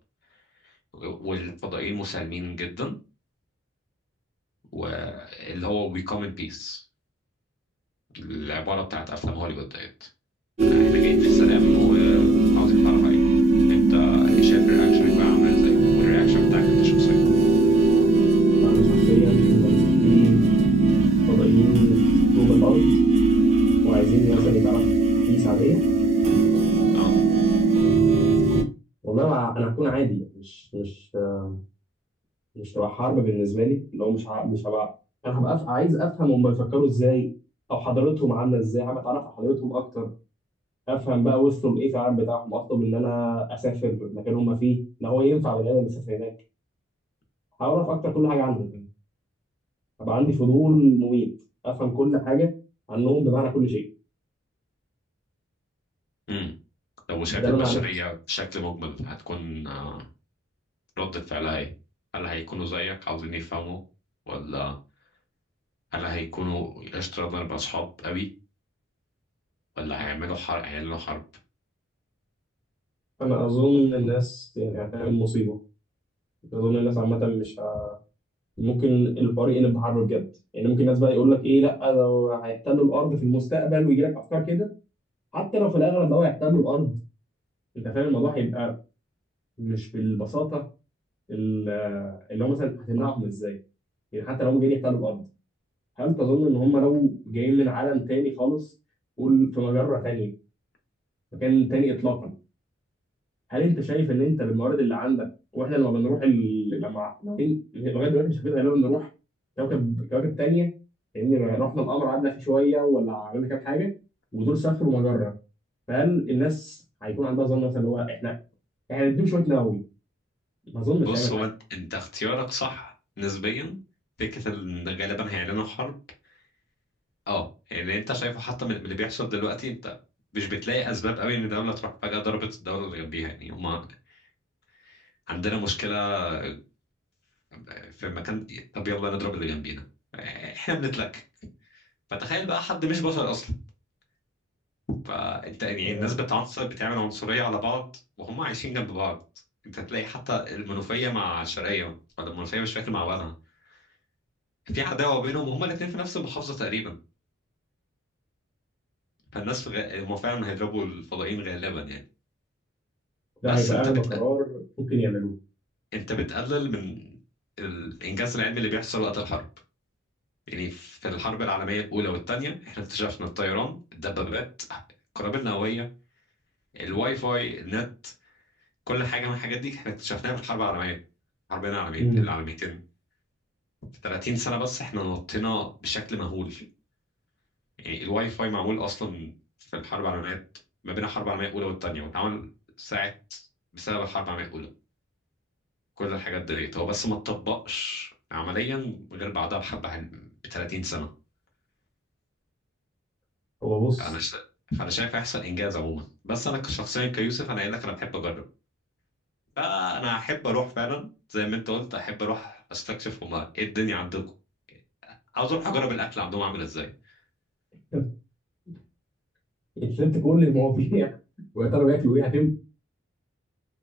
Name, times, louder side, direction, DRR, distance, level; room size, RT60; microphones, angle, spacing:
voice 1, 0.9-3.0 4.7-6.8 8.1-10.1 10.7-13.2 13.7-17.2 24.3-24.5 26.9-27.1 56.3-56.5 57.1-60.0 61.0-61.7 62.1-63.8 64.3-64.7 65.9-68.3 69.8-71.2 121.1-123.8 124.2-125.9 127.3-127.4 127.7-129.9 130.3-131.7 132.0-133.8 134.9-135.0 135.3-136.6 137.5-139.8 140.1-141.2 142.2-143.5 145.0-147.9 148.2-149.2 149.7-151.9 152.2-153.3 154.7-157.0 159.3-162.0 163.4-164.0 165.9-167.1 167.6-169.4 170.5-174.4 174.7-174.8 175.1-175.9 176.7-178.1 178.9-181.0 181.5-182.8 184.0-186.6 187.8-189.3 189.7-190.4 190.8-192.5 192.8-193.4 193.7-194.7 196.0-200.1 200.5-201.1 204.0-204.4 204.7-208.3 209.6-214.2 215.3-216.9, left 2 dB, 50° left, 3 dB, 0.6 m, -30 dB
sound 1, 10.6-28.6, right 2 dB, 30° right, 0.4 m, -18 dB
voice 2, 18.6-20.4 21.3-22.0 22.3-22.9 23.8-24.8 25.3-25.8 29.0-31.6 32.5-34.9 35.2-37.3 37.7-40.1 40.9-46.3 47.6-48.8 50.0-51.3 51.6-52.5 52.9-53.8 57.3-57.8 73.2-75.5 76.5-78.0 78.6-80.2 80.5-84.7 85.3-86.9 87.7-88.7 89.6-90.6 91.3-93.5 94.1-95.2 96.0-98.6 99.2-100.3 101.4-102.3 103.5-105.2 105.5-109.1 109.6-110.7 111.1-113.9 114.3-115.3 115.9-116.7 117.0-118.3 118.9-119.8 120.7-121.4 145.8-146.1 163.4-165.3 182.0-182.3 203.6-204.1 217.9-218.0 219.8-221.1 221.5-222.5, right 1 dB, 20° left, -7 dB, 0.8 m, -23 dB
2.4 x 2.1 x 2.4 m, 0.28 s
head